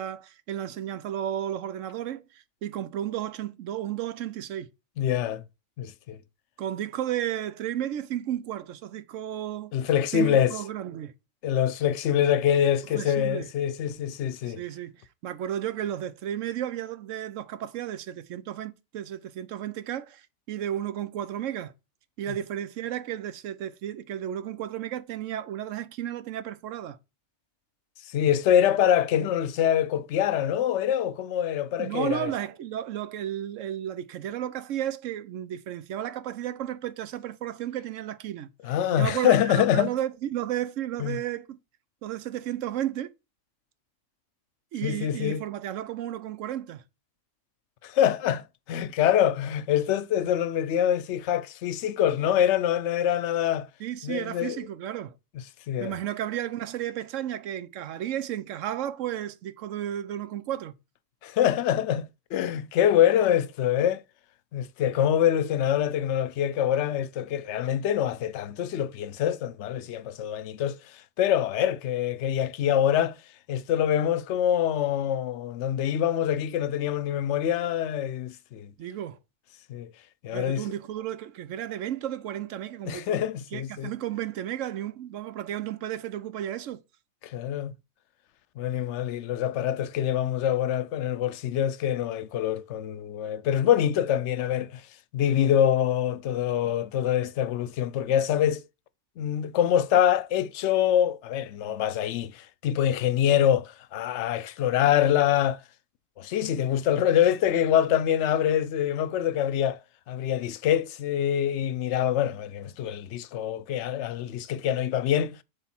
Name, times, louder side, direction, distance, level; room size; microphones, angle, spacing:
voice 1, 0.0-4.7 6.6-9.7 10.1-11.1 12.9-13.5 14.6-14.9 15.2-21.7 22.2-27.0 31.8-41.6 42.0-43.1 44.7-46.8 53.8-55.1 55.8-60.8 78.8-79.2 80.3-83.2 83.5-86.8, right 11 dB, 90° right, 1.0 m, -33 dB
voice 2, 5.0-5.4 5.8-6.2 9.7-10.5 11.4-14.6 28.1-32.3 38.6-39.9 41.0-41.2 44.8-45.4 47.8-53.7 54.0-54.6 55.7-56.0 61.2-64.0 64.5-73.2 73.5-78.7 79.7-79.9 80.2-80.7 82.9-83.9 87.2-87.7 88.6-94.9 95.1-98.6 99.2-105.6 106.2-109.8 110.1-115.4, left 10 dB, 70° left, 0.9 m, -25 dB
7.1 x 3.4 x 4.3 m
omnidirectional pair, 1.3 m